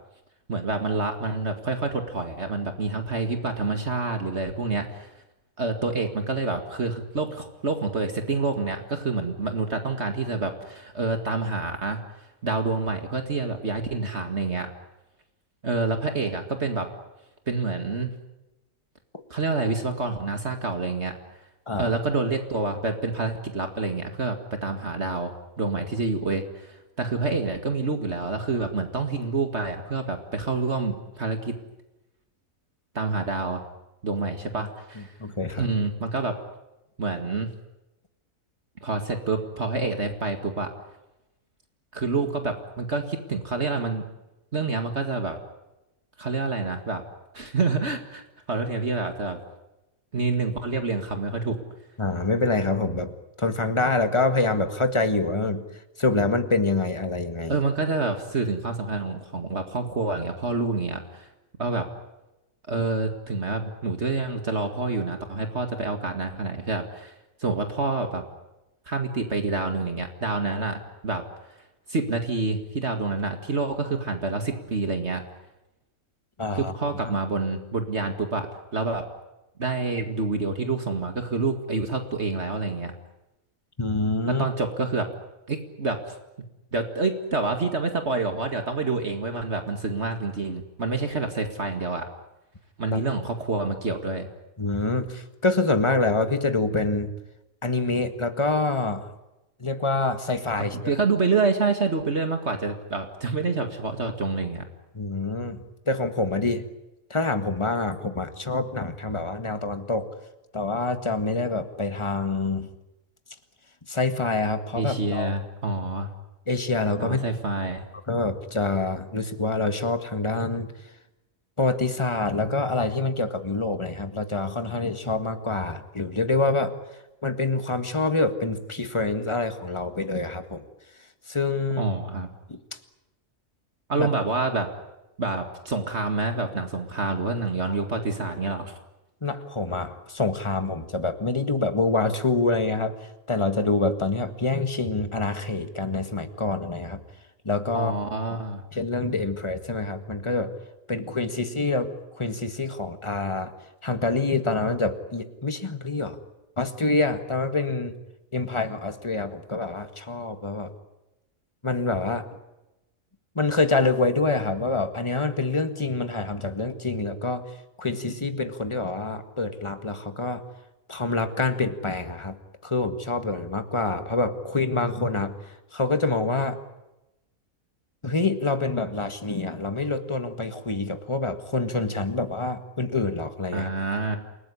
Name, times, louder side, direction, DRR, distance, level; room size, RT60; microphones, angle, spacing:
voice 1, 0.5-5.1 5.6-12.0 12.4-14.7 15.6-16.9 17.5-18.1 19.3-21.2 21.8-31.5 32.9-33.6 34.0-35.1 35.6-36.4 37.0-37.5 38.8-40.7 41.9-44.1 44.5-45.4 46.2-47.0 47.3-49.4 50.1-51.6 57.5-61.3 61.6-61.9 62.7-67.1 67.4-68.2 68.9-71.2 71.9-75.2 76.5-79.1 79.6-82.9 84.4-85.1 85.5-86.2 86.7-92.1 92.8-94.3 100.7-104.7 114.8-116.1 117.0-117.8 131.8-132.3 133.9-134.7 135.2-138.7 147.7-148.6 183.5-184.2, right 3 dB, 50° right, 6 dB, 2.3 m, -27 dB
voice 2, 35.0-35.7 52.0-53.1 53.4-55.6 56.0-57.6 76.4-76.7 77.1-77.2 83.8-84.5 92.9-93.0 94.6-97.1 97.6-99.1 99.6-100.9 104.9-105.6 105.9-106.6 107.1-110.1 110.5-112.7 113.9-115.3 116.5-117.2 118.1-120.7 121.6-126.8 127.2-130.6 131.3-131.9 132.5-132.6 134.0-134.1 139.2-143.0 143.3-147.0 147.5-147.9 148.7-150.5 150.9-153.5 153.8-156.2 156.6-158.0 158.3-160.7 161.6-162.3 163.4-167.5 167.8-170.4 170.9-172.4 172.6-175.3 175.7-176.6 178.0-183.7, left 3 dB, 20° left, 8 dB, 1.8 m, -26 dB
29.0 x 19.0 x 9.9 m, 0.97 s
omnidirectional pair, 1.5 m